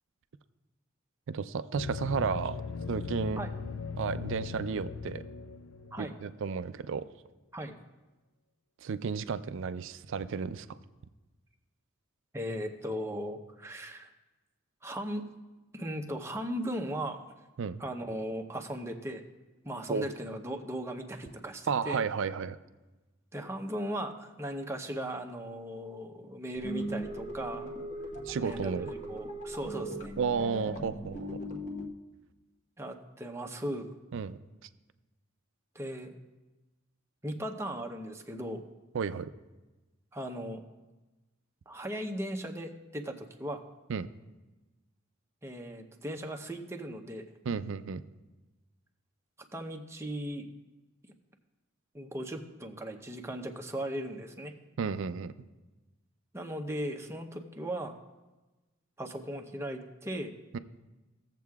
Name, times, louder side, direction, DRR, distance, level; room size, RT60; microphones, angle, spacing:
voice 1, 1.3-2.5 2.9-3.4 4.0-5.2 6.2-7.0 8.8-10.7 17.6-17.8 19.9-20.1 21.7-22.6 28.3-28.9 30.2-31.4 34.1-34.4 38.9-39.3 43.9-44.1 47.5-48.0 54.8-55.3 60.5-60.6, right 6 dB, 65° right, 12 dB, 0.4 m, -32 dB
sound 1, 1.7-6.5, left 5 dB, 70° left, 0.4 m, -39 dB
voice 2, 12.3-14.1 14.8-15.2 15.7-17.2 17.8-19.2 19.6-22.0 23.3-27.7 28.4-30.1 32.8-33.9 35.7-36.1 37.2-38.7 40.1-40.7 41.7-43.6 45.4-47.2 49.5-50.5 51.9-54.5 56.3-58.0 59.0-60.3, right 1 dB, 15° right, 3 dB, 0.7 m, -37 dB
sound 2, 26.5-31.9, equal, 35° left, 1.1 m, -39 dB
18.5 x 7.5 x 2.3 m, 1.1 s
head